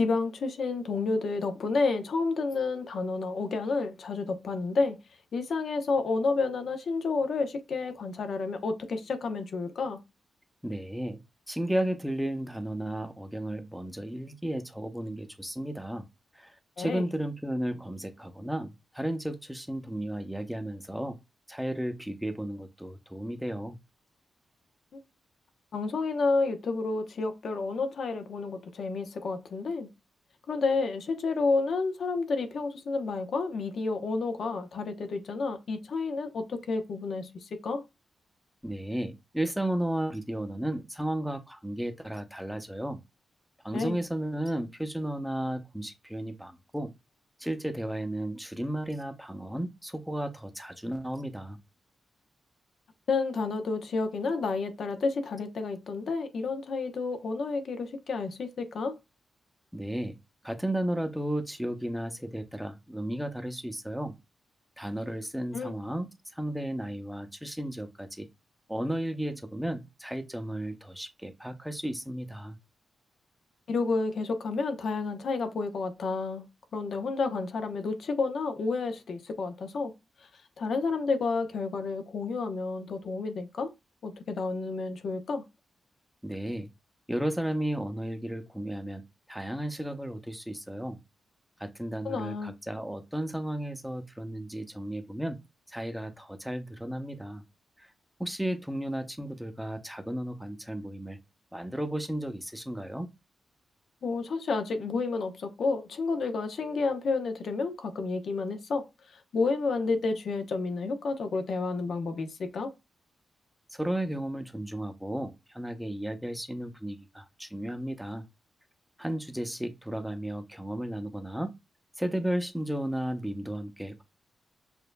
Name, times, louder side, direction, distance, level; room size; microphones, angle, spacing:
voice 1, 0.0-5.0 5.3-10.0 16.8-17.0 24.9-25.0 25.7-29.9 30.5-37.3 37.6-37.8 43.7-44.0 53.1-58.9 65.5-65.7 73.7-76.5 76.7-79.9 80.6-83.7 84.0-85.4 92.0-92.5 104.0-108.9 109.3-112.7, left 4 dB, 65° left, 0.8 m, -30 dB
voice 2, 10.6-11.2 11.5-16.1 16.3-21.2 21.5-23.8 38.6-43.0 43.6-46.9 47.4-51.6 59.7-60.2 60.4-64.2 64.8-66.1 66.4-68.3 68.7-72.6 86.2-86.7 87.1-89.0 89.3-91.0 91.6-95.4 95.7-97.4 97.8-97.9 98.2-101.2 101.5-103.1 113.7-118.2 119.0-121.5 122.0-124.0, right 1 dB, ahead, 0.7 m, -34 dB
6.8 x 2.6 x 2.2 m
wide cardioid pair, 115°, 0 cm